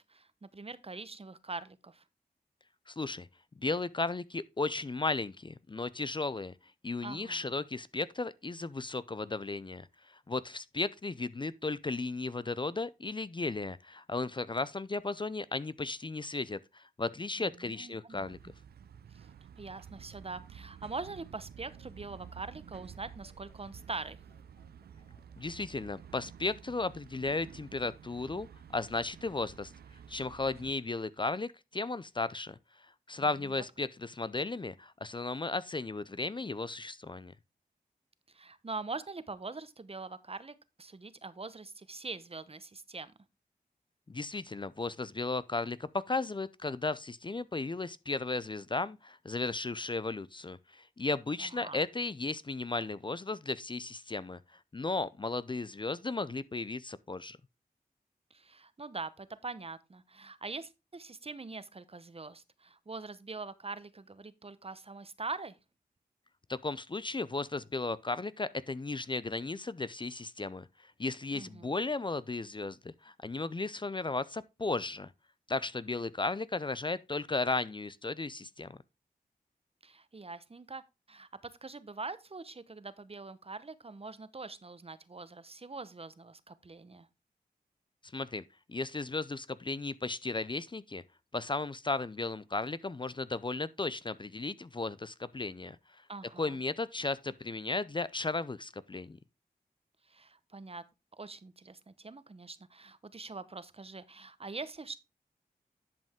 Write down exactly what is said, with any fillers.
например, коричневых карликов. Слушай, белые карлики очень маленькие, но тяжелые, и у них Ага, широкий спектр из-за высокого давления. Вот в спектре видны только линии водорода или гелия, а в инфракрасном диапазоне они почти не светят, в отличие от коричневых м, карликов. ясно, все, да. А можно ли по спектру белого карлика узнать, насколько он старый? Действительно, по спектру определяют температуру, а значит и возраст. Чем холоднее белый карлик, тем он старше. М, Сравнивая Вот. спектры с моделями, астрономы оценивают время его существования. Ну а можно ли по возрасту белого карлика судить о возрасте всей звездной системы? Действительно, возраст белого карлика показывает, когда в системе появилась первая звезда, завершившая эволюцию. И обычно Ага. это и есть минимальный возраст для всей системы, но молодые звезды могли появиться позже. Ну да, это понятно. А если в системе несколько звезд, возраст белого карлика говорит только о самой старой? В таком случае возраст белого карлика — это нижняя граница для всей системы. Если есть Мгм. более молодые звезды, они могли сформироваться позже, так что белый карлик отражает только раннюю историю системы. Ясненько. А подскажи, бывают случаи, когда по белым карликам можно точно узнать возраст всего звездного скопления? Смотри, если звезды в скоплении почти ровесники, по самым старым белым карликам можно довольно точно определить возраст скопления. Такой Ага, метод часто применяют для шаровых скоплений. понятно. Очень интересная тема, конечно. Вот еще вопрос, скажи, а если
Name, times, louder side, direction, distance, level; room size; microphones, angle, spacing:
voice 1, 0.0-2.0 7.0-7.5 17.4-18.3 19.1-19.3 19.6-24.2 33.2-33.5 38.3-43.1 51.4-51.8 58.3-65.6 71.3-71.7 79.8-80.8 81.1-81.3 81.6-87.1 96.1-96.6 100.1-100.8 101.2-105.0, right 3 dB, 40° right, 0.9 m, -43 dB
voice 2, 2.9-3.3 3.6-6.5 6.8-18.4 25.4-28.5 28.7-29.7 30.1-32.6 33.1-37.3 44.1-57.4 66.5-75.1 75.5-78.8 88.1-88.4 88.7-91.0 91.3-96.0 96.4-99.2, left 3 dB, 30° left, 0.5 m, -35 dB
sound 1, 18.1-30.7, right 8 dB, 85° right, 0.4 m, -52 dB
sound 2, 21.4-31.3, left 3 dB, 70° left, 6.0 m, -71 dB
11.0 x 5.2 x 3.6 m
cardioid pair, 45°, 16 cm